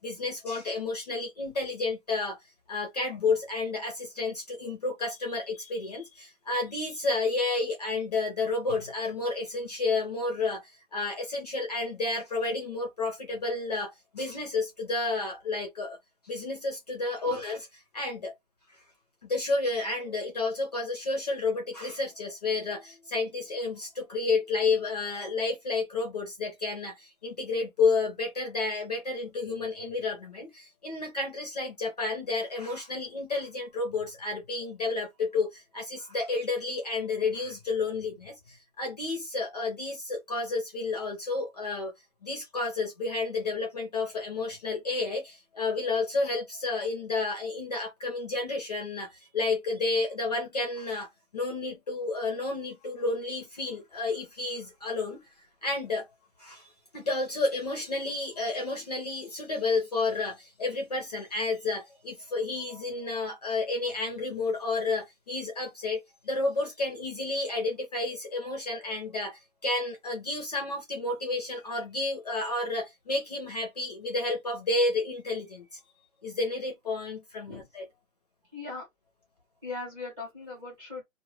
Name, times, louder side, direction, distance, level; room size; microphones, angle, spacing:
voice 1, 0.0-2.4 2.7-16.0 16.2-18.3 18.7-18.8 19.2-41.9 42.2-55.3 55.6-56.1 56.4-75.8 76.2-77.9, left 3 dB, 30° left, 0.5 m, -31 dB
voice 2, 78.5-78.9 79.6-81.0, left 3 dB, 5° right, 0.7 m, -39 dB
2.2 x 2.1 x 3.1 m
hypercardioid pair, 165°, 41 cm